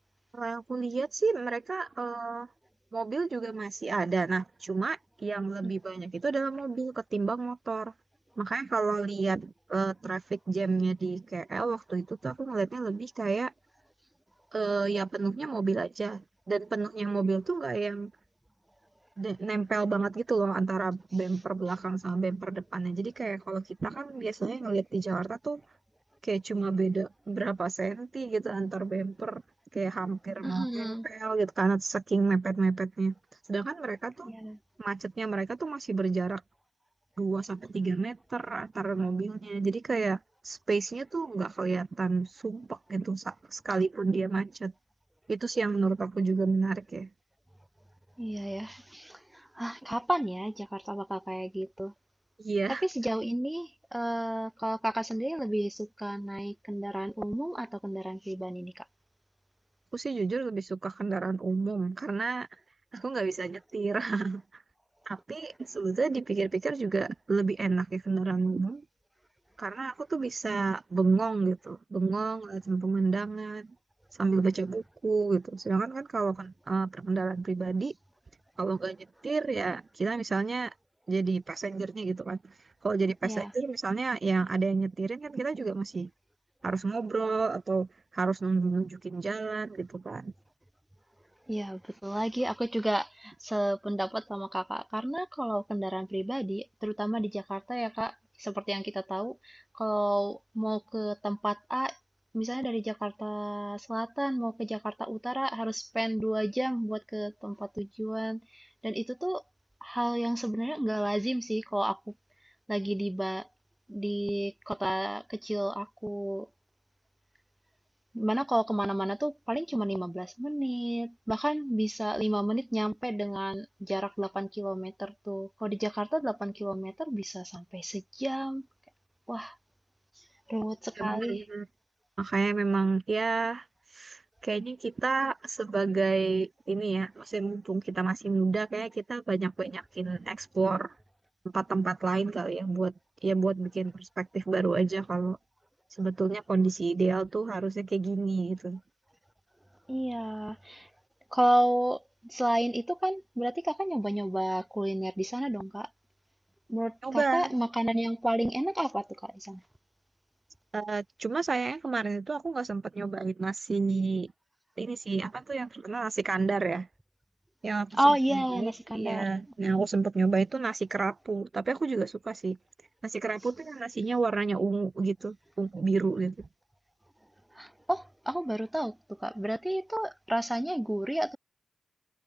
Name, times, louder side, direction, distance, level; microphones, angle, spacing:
voice 1, 0.3-2.5 2.9-7.9 8.4-13.5 14.5-18.1 19.2-25.6 26.2-29.4 29.7-33.1 33.5-34.3 34.8-36.4 37.2-40.2 40.4-44.7 45.3-47.1 52.4-52.8 59.9-62.5 62.9-64.6 65.1-68.8 69.6-73.7 74.1-77.9 78.6-79.0 79.2-80.7 81.1-82.5 82.8-86.1 86.6-87.9 88.1-90.3 130.9-131.6 132.2-133.7 133.9-140.9 141.5-142.9 143.2-145.4 146.0-148.8 157.0-157.5 160.7-164.3 164.8-166.9 167.6-167.9 168.3-172.6 173.0-176.3, right 4 dB, 60° right, 1.4 m, -30 dB
voice 2, 30.4-31.1 34.2-34.6 48.2-51.9 52.8-58.8 83.2-83.5 91.5-102.0 102.3-109.4 109.8-112.1 112.7-113.5 113.9-116.5 118.1-128.7 129.3-129.6 130.5-131.4 149.9-150.9 151.3-155.9 156.7-159.6 168.0-169.3 177.5-181.4, right 1 dB, 10° right, 4.2 m, -31 dB
cardioid pair, 55°, 0 cm